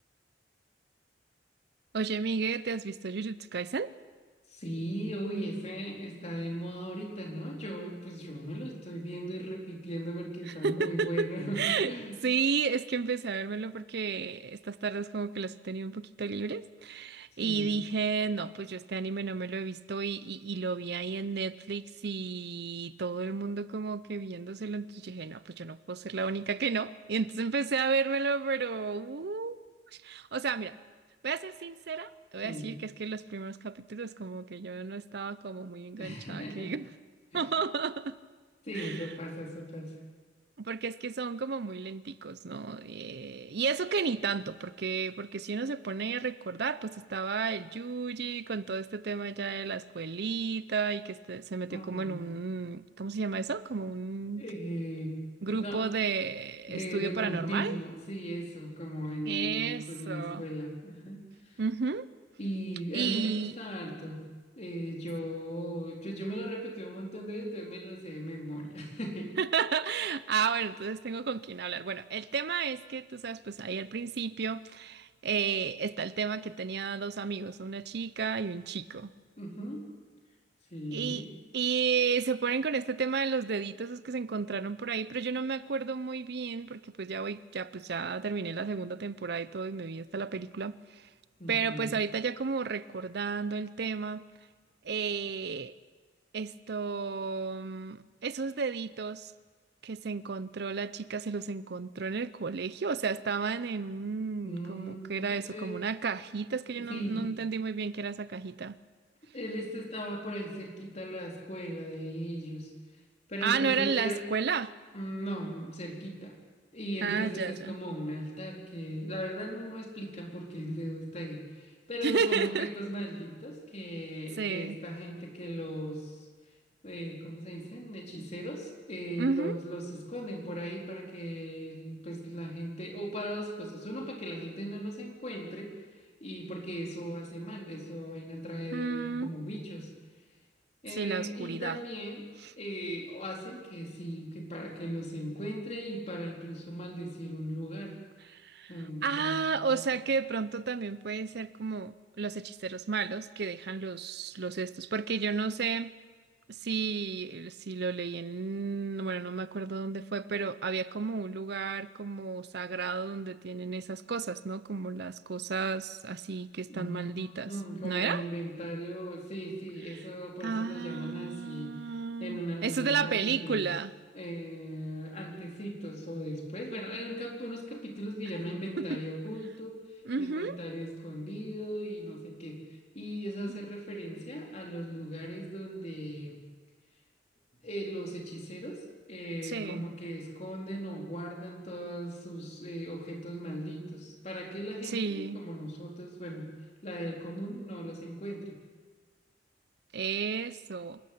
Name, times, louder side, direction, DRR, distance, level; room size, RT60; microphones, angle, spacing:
voice 1, 1.9-3.9 10.5-11.3 11.6-11.9 12.2-29.6 29.9-30.8 31.2-36.9 37.3-38.2 38.7-39.1 40.6-54.4 55.4-57.8 59.2-60.4 61.6-62.1 62.9-63.5 69.4-79.1 80.9-81.2 81.5-91.0 91.5-94.3 94.8-95.7 96.3-99.3 99.8-108.8 113.4-114.7 117.0-117.7 122.0-122.7 124.4-124.8 129.2-129.6 138.7-139.3 141.0-141.8 142.4-142.5 148.3-148.7 149.0-155.9 156.5-167.5 167.8-168.2 169.9-170.0 170.4-173.9 178.8-179.0 180.1-180.6 183.5-183.6 189.4-189.8 194.9-195.4 199.9-201.0, right 5 dB, 65° right, 16 dB, 0.6 m, -32 dB
voice 2, 4.5-12.2 17.4-17.7 32.4-32.7 36.0-36.7 37.3-37.4 38.6-39.9 51.7-52.2 54.4-55.1 55.5-55.9 56.7-61.6 62.4-64.2 64.6-69.3 79.4-79.8 80.7-81.3 91.4-92.0 104.4-105.8 106.9-107.2 109.3-112.7 113.3-114.2 114.9-116.3 116.7-126.3 126.8-135.7 136.2-139.9 140.8-142.3 142.6-147.9 148.7-149.9 166.7-171.7 172.2-173.6 174.1-179.8 180.2-182.6 182.9-186.4 187.6-188.8 189.1-196.5 196.8-198.6, equal, 40° left, 0 dB, 4.0 m, -38 dB
27.5 x 12.5 x 8.6 m, 1.4 s
head